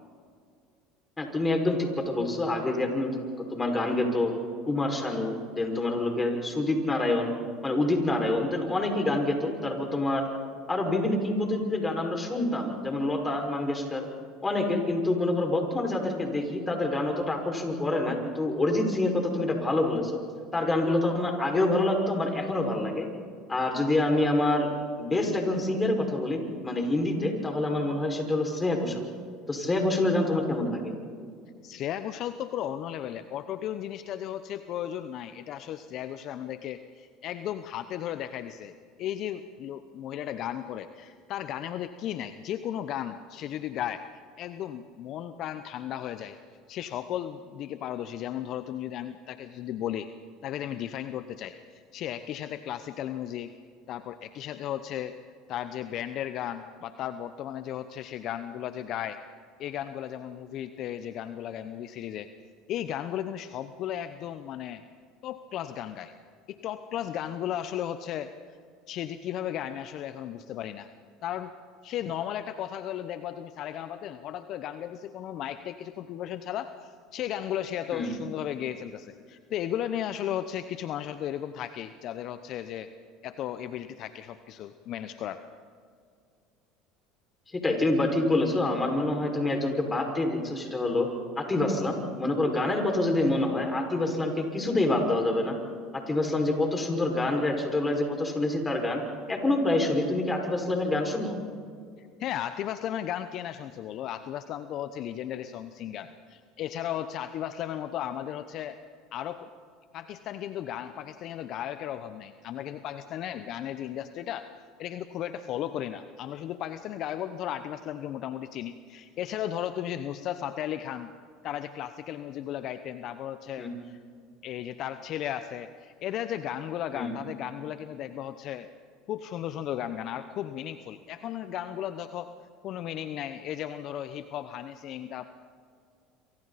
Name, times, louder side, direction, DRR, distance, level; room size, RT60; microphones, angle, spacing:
voice 1, 1.2-4.3 4.7-7.3 7.6-10.3 10.7-14.1 14.4-20.2 20.5-23.1 23.5-24.7 25.0-29.1 29.5-30.9 77.9-78.1 87.5-91.1 91.4-95.6 95.9-99.0 99.3-101.4 123.6-123.7 126.9-127.1, left 2 dB, 20° left, 2 dB, 5.6 m, -27 dB
voice 2, 31.6-44.0 44.4-46.4 46.7-50.1 50.4-53.5 53.9-55.2 55.5-59.2 59.6-62.3 62.7-64.8 65.2-66.1 66.5-68.3 68.9-70.9 71.2-71.5 71.8-82.9 83.2-85.4 102.0-108.8 109.1-109.5 109.9-114.5 114.8-121.1 121.4-124.0 124.4-128.7 129.1-132.3 132.6-135.2, left 11 dB, 55° left, 11 dB, 0.9 m, -35 dB
28.0 x 25.5 x 4.2 m, 2.2 s
hypercardioid pair, 80°, 0 cm